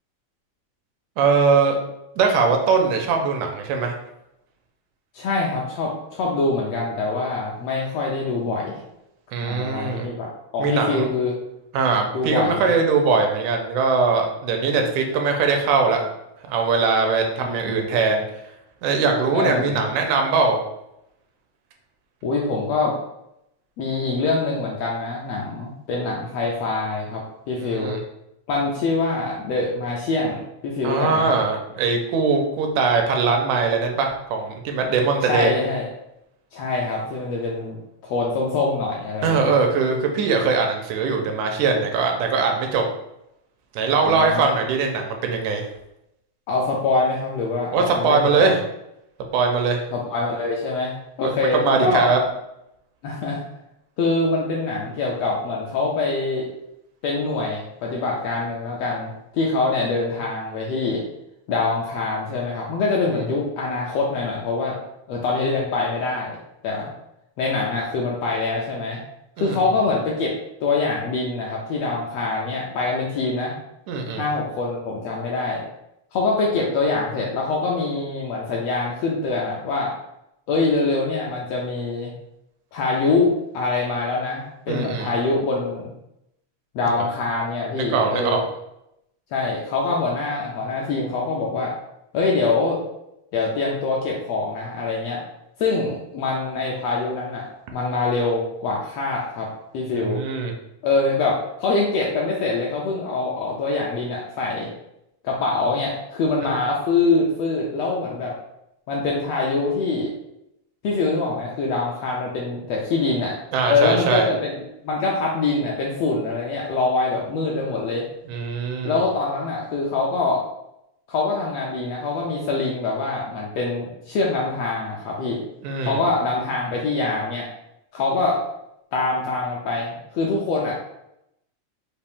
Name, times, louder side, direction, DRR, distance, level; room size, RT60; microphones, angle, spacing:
voice 1, 1.2-1.8 2.2-3.9 9.3-10.1 10.6-11.1 11.7-16.0 16.4-18.2 18.8-20.6 27.6-28.0 30.8-35.5 39.2-42.8 43.7-45.7 47.7-48.6 49.3-49.8 51.2-52.2 69.4-69.6 73.9-74.2 84.7-85.1 86.9-87.1 87.8-88.4 100.0-100.5 113.5-114.3 118.3-119.0 125.6-126.0, right 4 dB, 90° right, 3 dB, 2.1 m, -21 dB
voice 2, 5.1-8.8 9.4-10.3 10.5-11.3 12.1-12.7 17.4-17.8 19.3-19.8 22.2-23.0 23.8-27.2 27.5-27.9 28.5-31.3 35.2-35.9 36.5-37.8 38.0-39.5 44.0-44.5 46.5-48.6 49.9-52.1 53.0-53.4 54.0-56.5 57.0-61.0 61.5-64.8 65.1-66.4 66.6-66.9 67.4-69.0 69.4-70.3 70.6-73.6 74.1-75.6 76.1-79.9 80.5-82.1 82.7-85.9 86.7-88.4 89.3-91.7 92.1-92.8 93.3-95.2 95.6-99.5 99.7-100.2 100.8-104.7 105.2-108.3 108.9-110.1 110.8-113.3 113.7-114.6 114.8-118.1 118.8-120.5 121.1-125.4 125.8-127.5 127.9-128.4 128.9-130.7, left 3 dB, 80° left, -2 dB, 1.5 m, -24 dB
5.4 x 2.5 x 3.5 m, 0.83 s
omnidirectional pair, 3.4 m